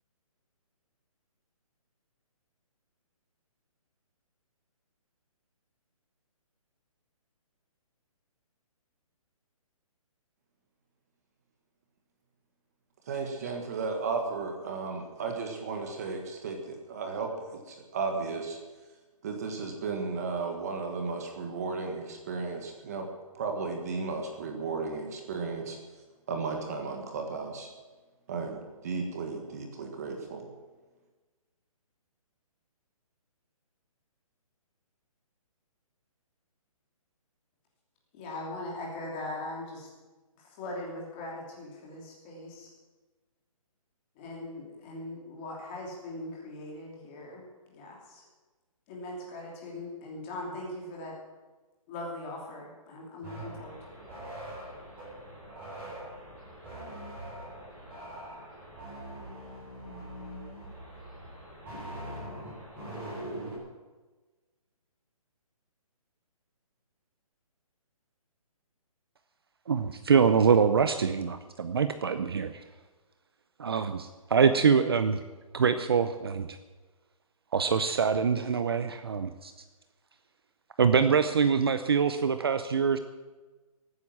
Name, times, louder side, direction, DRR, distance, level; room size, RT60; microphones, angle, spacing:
voice 1, 13.1-18.6 19.2-23.1 23.3-25.8 26.3-27.7 28.3-30.5, right 4 dB, 25° right, 3 dB, 1.5 m, -34 dB
voice 2, 38.1-39.9 40.4-42.7 44.2-48.2 48.9-51.2 51.9-53.8 54.0-54.2, left 2 dB, 15° left, -3 dB, 2.9 m, -40 dB
sound 1, 53.2-63.6, right 1 dB, 10° right, 4.8 m, -42 dB
voice 3, 69.7-72.6 73.6-75.2 75.5-76.6 77.5-79.5 80.8-83.0, right 6 dB, 45° right, 9 dB, 0.7 m, -24 dB
17.5 x 9.6 x 7.2 m, 1.3 s
hypercardioid pair, 175°, 19 cm